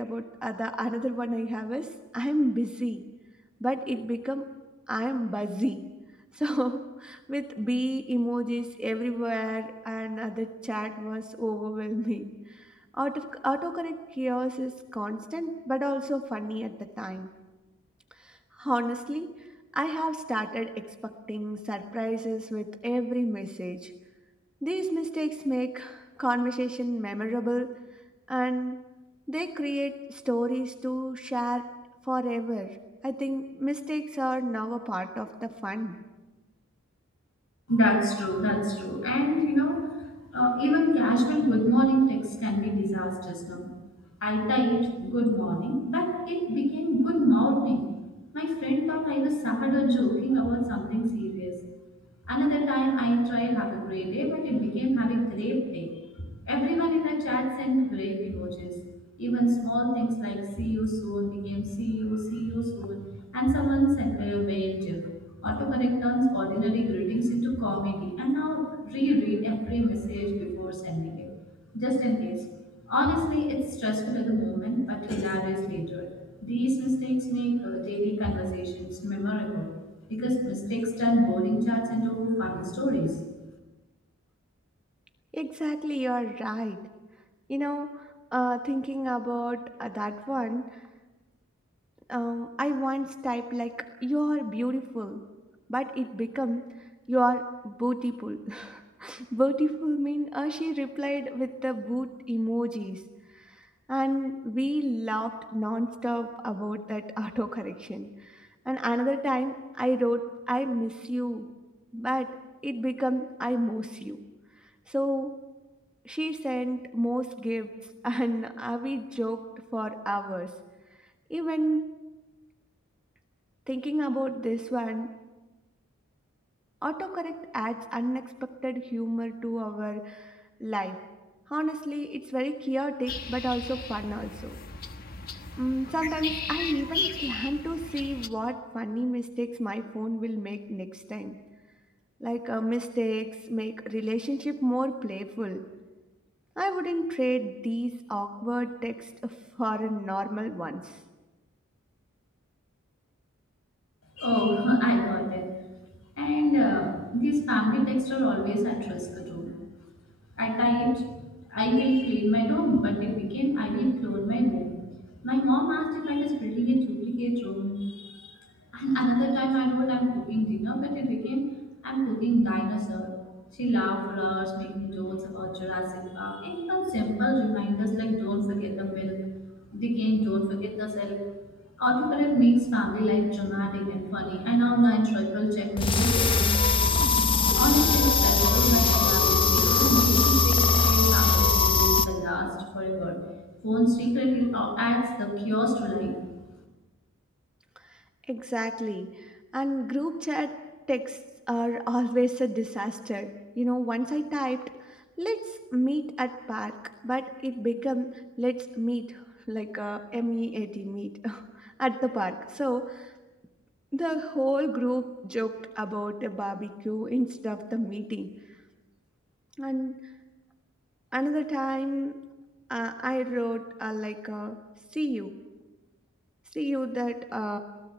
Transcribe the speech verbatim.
about uh, the another one I have is I'm busy, but it become I'm buzzy. So with B emojis everywhere and uh, the chat was overwhelming. Auto autocorrect chaos is constant but also funny at the time. Honestly, I have started expecting surprises with every message. These mistakes make conversation memorable and they create stories to share forever. I think mistakes are now a part of the fun. That's true, that's true. And you know, uh, even casual good morning texts can be disastrous now. I typed good morning, but it became good morning. My friend thought I was sad or joking about something serious. Another time I tried have a great day, but it became have a great day. Everyone in the chat sent brave emojis. Even small things like see you soon became see you, see you soon, and someone sent a whale gif. Autocorrect turns ordinary greetings into comedy, and now reread every message before sending it, just in case. Honestly, it's stressful at the moment, but hilarious later. These mistakes make uh, daily conversations memorable because mistakes turn boring chats into funny stories. Exactly, you're right. You know, uh, thinking about uh, that one, um, I once typed like "you're beautiful," but it became "you're beautiful." Beautiful mean uh, she replied with the boot emojis, and we laughed non-stop about that autocorrection. And another time I wrote I miss you, but it became I miss you. So she sent most gifts and uh, we joked for hours. Even thinking about this one, autocorrect adds unexpected humor to our life. Honestly, it's very chaotic but also fun also. Mm, sometimes I even plan to see what funny mistakes my phone will make next time. Like uh, mistakes make relationship more playful. I wouldn't trade these awkward texts for a normal ones. Oh, I got it. And uh, these family texts are always at risk too. I typed, I will clean my room, but it became, I will clone my room. My mom asked if I was building a duplicate room. And another time I wrote, I'm cooking dinner, but it became, I'm cooking dinosaur. She laughed for hours, making jokes about Jurassic Park, and even simple reminders like don't forget the milk became don't forget the self. Autocorrect makes family life dramatic and funny, and now I triple check messages every second. Honestly, it's stressful but hilarious because these mistakes create family memories that last forever. Phone secretly adds the chaos to life. Exactly. And group chat texts are always a disaster. You know, once I typed, let's meet at park, but it became let's meet, like a M E A T meet at the park. So the whole group joked about a barbecue instead of the meeting. And another time uh, I wrote uh, like uh, see you, see you that. Uh,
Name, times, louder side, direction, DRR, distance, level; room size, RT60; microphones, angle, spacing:
voice 1, 0.0-3.0 3.6-4.5 4.9-5.9 6.3-17.3 18.2-19.5 19.7-23.9 24.6-27.7 28.3-28.8 29.3-31.7 32.0-32.8 33.0-36.0 85.3-86.8 87.5-90.8 92.1-95.2 95.7-96.6 97.1-103.0 103.3-111.5 111.9-112.3 112.6-114.2 114.6-115.4 116.0-117.7 118.0-119.4 119.7-120.5 121.3-121.9 123.7-125.1 126.8-131.0 131.5-134.6 135.6-141.4 142.2-145.6 146.6-151.0 197.8-198.0 198.3-200.6 200.9-201.2 201.5-206.8 207.0-208.1 208.4-213.1 213.9-218.3 219.6-220.0 221.1-222.2 222.7-224.6 224.9-225.3 226.5-227.6, equal, 5° right, 4 dB, 1.3 m, -30 dB
voice 2, 37.7-39.9 40.3-43.7 44.2-47.9 48.3-51.6 52.3-55.9 56.2-58.7 59.2-63.0 63.3-65.0 65.4-71.3 71.7-72.4 72.9-76.1 76.4-79.7 80.1-83.1 154.2-155.5 156.2-159.5 160.4-161.0 161.5-164.8 165.2-168.4 168.7-171.4 171.8-173.1 173.6-179.2 179.7-181.2 181.8-186.3 187.5-193.2 193.6-196.2, equal, 70° left, 4 dB, 6.3 m, -26 dB
sound 1, 133.1-138.3, left 5 dB, 40° left, 1.3 m, -36 dB
sound 2, 185.8-192.1, left 4 dB, 25° left, 0.8 m, -21 dB
26.5 x 19.0 x 8.0 m, 1.1 s
head